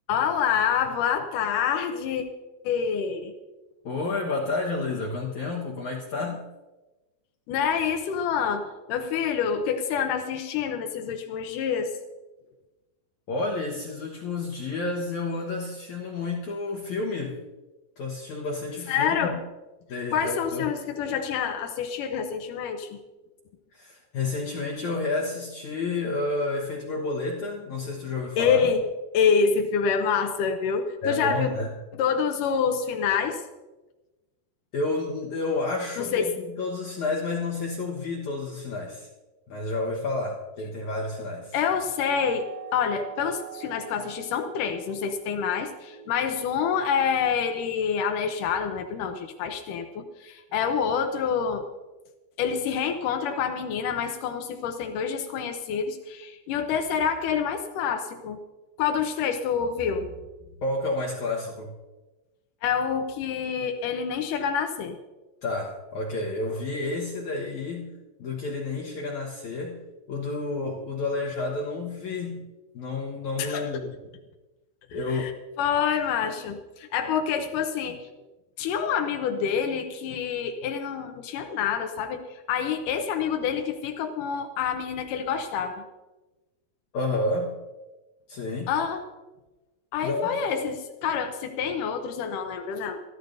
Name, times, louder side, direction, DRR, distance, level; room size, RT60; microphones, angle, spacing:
voice 1, 0.1-2.2 2.6-3.3 7.5-12.0 18.9-19.4 20.1-23.0 28.4-28.8 29.1-31.5 32.0-33.4 36.0-36.3 41.5-51.7 52.4-58.4 58.8-60.1 62.6-65.0 73.4-73.7 75.1-75.3 75.6-78.1 78.6-85.8 88.7-89.0 89.9-93.0, left 7 dB, 85° left, 6 dB, 1.8 m, -27 dB
voice 2, 3.8-6.4 13.3-17.4 18.0-19.2 19.9-20.7 23.7-28.7 31.0-31.7 34.7-39.1 39.5-41.5 60.6-61.7 65.4-67.9 68.2-69.8 70.1-72.4 72.7-73.9 74.9-75.3 86.9-87.5 88.3-88.7 90.0-90.4, left 3 dB, 60° left, -2 dB, 2.1 m, -30 dB
sound 1, 42.1-47.6, right 8 dB, 25° right, 3.2 m, -43 dB
26.5 x 12.5 x 2.6 m, 1.1 s
omnidirectional pair, 4.9 m